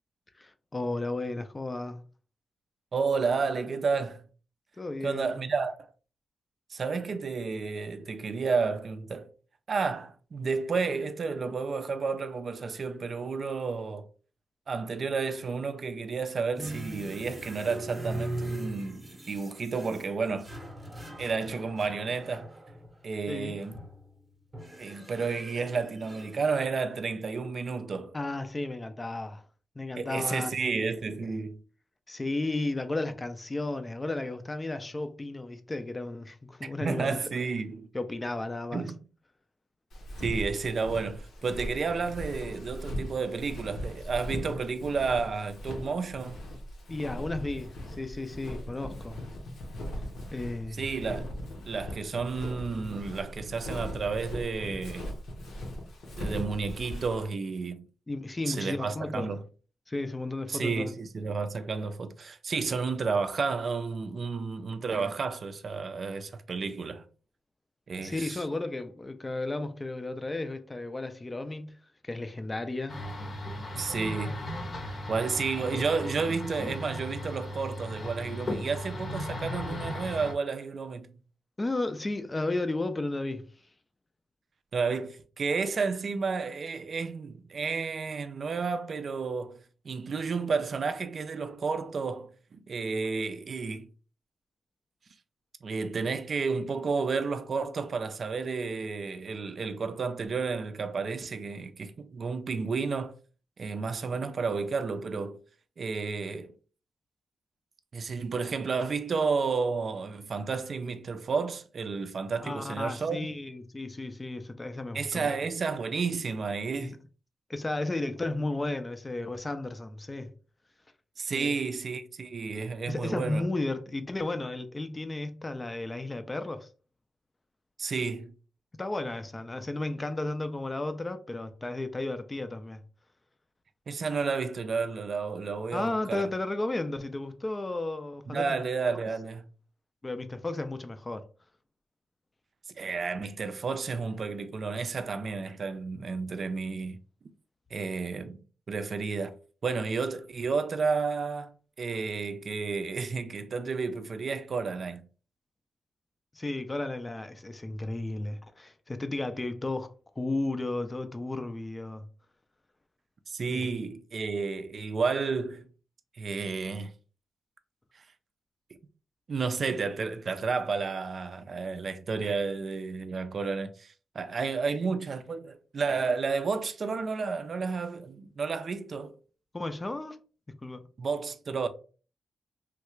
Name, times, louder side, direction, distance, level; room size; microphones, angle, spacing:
voice 1, 0.4-2.0 4.8-5.3 23.3-23.6 28.1-29.5 29.8-30.5 31.2-31.3 32.1-37.2 37.9-38.9 46.9-49.2 50.3-50.8 58.1-59.3 59.9-60.9 68.0-71.8 72.0-73.0 81.6-83.6 112.4-115.3 117.5-120.3 121.3-121.5 122.9-126.7 128.7-132.8 135.7-138.6 140.0-141.3 156.3-162.1 163.5-163.7 179.5-180.2 180.5-180.9, left 2 dB, 20° left, 0.4 m, -34 dB
voice 2, 2.9-4.3 5.0-5.9 6.7-9.3 9.7-14.0 14.7-20.5 21.2-22.5 23.0-23.8 24.8-28.1 30.0-31.6 36.8-37.9 38.7-39.0 40.2-46.4 50.8-51.3 51.6-55.1 56.2-57.8 58.5-59.4 60.5-67.0 67.9-68.4 73.7-74.4 74.9-81.2 84.7-93.9 95.6-103.1 103.6-105.4 105.8-106.5 107.9-113.3 114.9-117.0 121.2-123.5 127.8-128.3 133.9-136.3 138.3-139.4 142.8-147.0 147.7-148.4 148.7-149.4 149.6-155.0 163.3-165.7 166.1-166.9 167.9-168.0 169.3-179.2 181.0-181.7, right 4 dB, 50° right, 0.4 m, -31 dB
sound 1, 16.6-23.0 23.5-24.1 24.5-26.6, right 1 dB, 20° right, 0.8 m, -40 dB
Walk footsteps, 39.9-57.2, equal, 85° left, 1.1 m, -39 dB
sound 2, 72.9-80.3, left 1 dB, 40° left, 0.8 m, -36 dB
3.2 x 2.4 x 3.0 m
wide cardioid pair, 125°, 0 cm